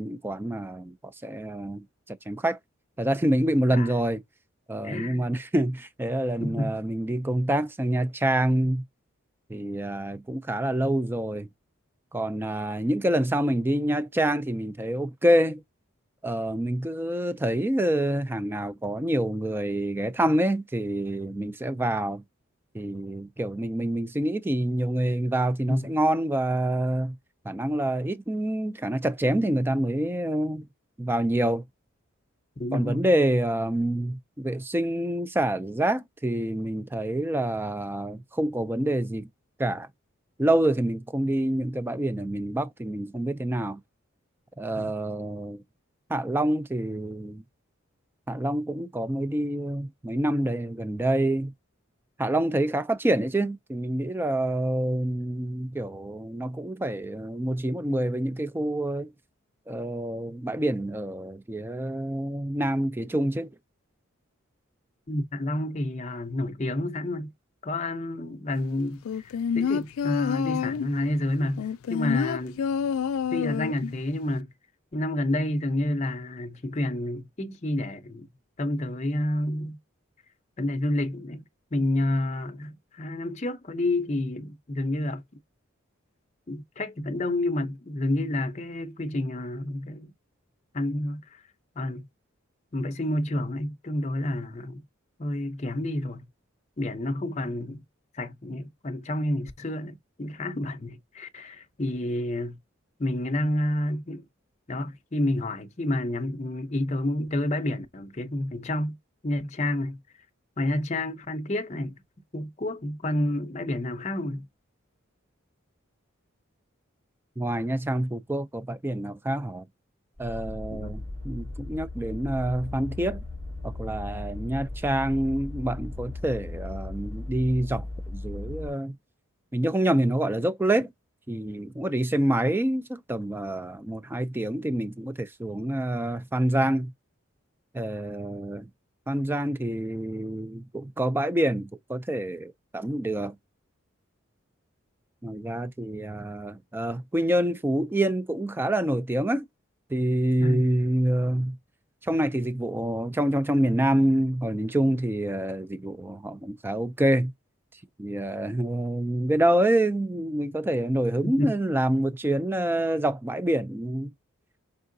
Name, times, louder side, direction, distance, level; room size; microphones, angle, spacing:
voice 1, 0.0-2.6 3.0-4.2 4.7-8.8 9.5-11.5 12.1-15.6 16.2-22.2 22.7-27.2 27.4-30.7 31.0-31.6 32.7-39.3 39.6-39.9 40.4-43.8 44.6-45.6 46.1-47.4 48.3-51.5 52.2-59.1 59.7-63.5 117.4-119.6 120.2-123.2 123.6-129.0 129.5-130.9 131.3-136.9 137.7-138.7 139.1-143.4 145.2-149.5 149.9-151.6 152.0-157.3 158.0-164.1, right 1 dB, 10° right, 0.3 m, -27 dB
voice 2, 4.8-5.3 6.4-6.8 25.7-25.9 32.6-33.1 44.8-44.9 65.1-67.3 67.6-72.6 73.3-74.5 74.9-78.3 78.6-79.8 80.6-81.4 81.7-85.2 86.5-90.1 90.7-91.4 91.8-92.1 92.7-94.8 95.2-96.2 96.8-97.8 98.1-102.6 103.0-104.3 104.7-109.0 109.2-110.0 110.6-112.0 112.3-114.5 120.8-120.9 150.4-150.7 161.2-161.5, left 1 dB, 35° left, 0.6 m, -29 dB
sound 1, 69.1-71.0 71.6-74.0 74.3-74.4, left 7 dB, 90° left, 0.3 m, -28 dB
sound 2, 120.2-128.7, left 2 dB, 75° right, 3.0 m, -37 dB
5.5 x 3.7 x 2.6 m
head